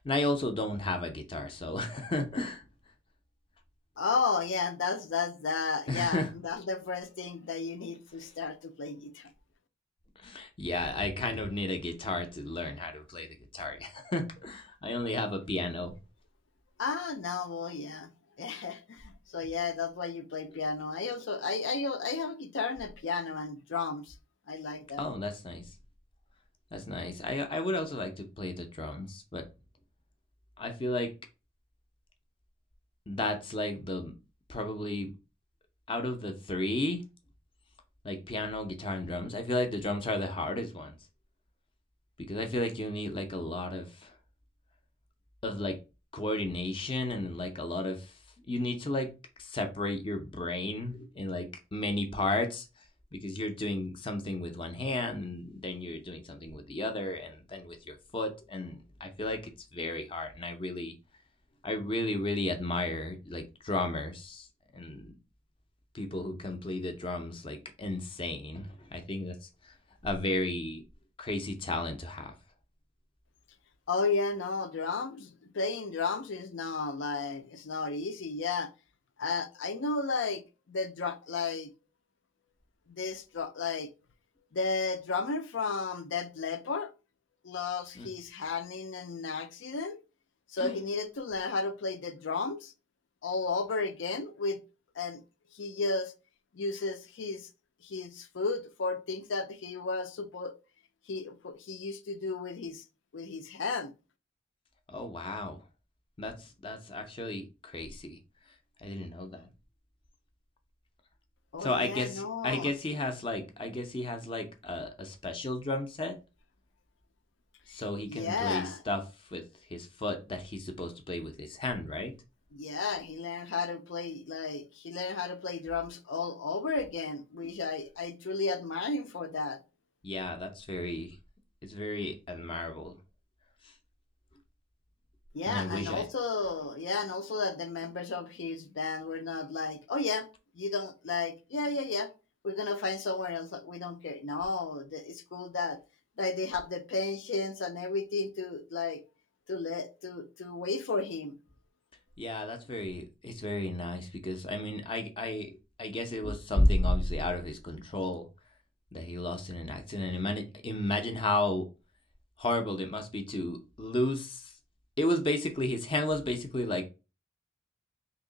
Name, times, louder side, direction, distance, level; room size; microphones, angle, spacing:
voice 1, 0.0-2.6 5.9-6.3 10.2-15.9 25.0-25.7 26.7-29.5 30.6-31.1 33.1-34.1 34.5-35.1 35.9-37.0 38.0-41.0 42.2-44.2 45.4-45.8 46.1-48.2 48.5-49.1 49.4-52.7 53.1-59.4 59.7-60.9 61.6-64.5 64.7-65.1 65.9-69.7 70.0-70.8 71.2-72.3 88.0-88.1 90.6-90.8 104.9-105.6 106.2-108.2 108.8-109.5 111.6-116.2 117.7-119.4 119.7-122.1 130.0-131.1 131.6-133.0 133.6-133.7 135.5-136.1 152.2-158.3 158.9-161.7 162.4-164.5 165.0-166.8, left 1 dB, 25° left, 0.5 m, -33 dB
voice 2, 4.0-9.3 16.8-18.1 18.4-24.1 24.5-25.0 73.9-78.7 79.2-80.4 80.7-81.7 82.9-83.9 84.5-86.9 87.4-90.0 90.5-92.7 93.2-94.6 95.0-95.2 95.5-96.1 96.5-97.5 97.8-100.5 101.1-102.8 103.1-103.9 111.5-112.7 117.7-117.8 118.1-118.8 122.5-129.6 135.3-140.3 140.6-142.1 142.4-145.8 146.2-149.0 149.5-151.3, left 4 dB, 75° left, 0.5 m, -33 dB
2.9 x 2.8 x 3.8 m
head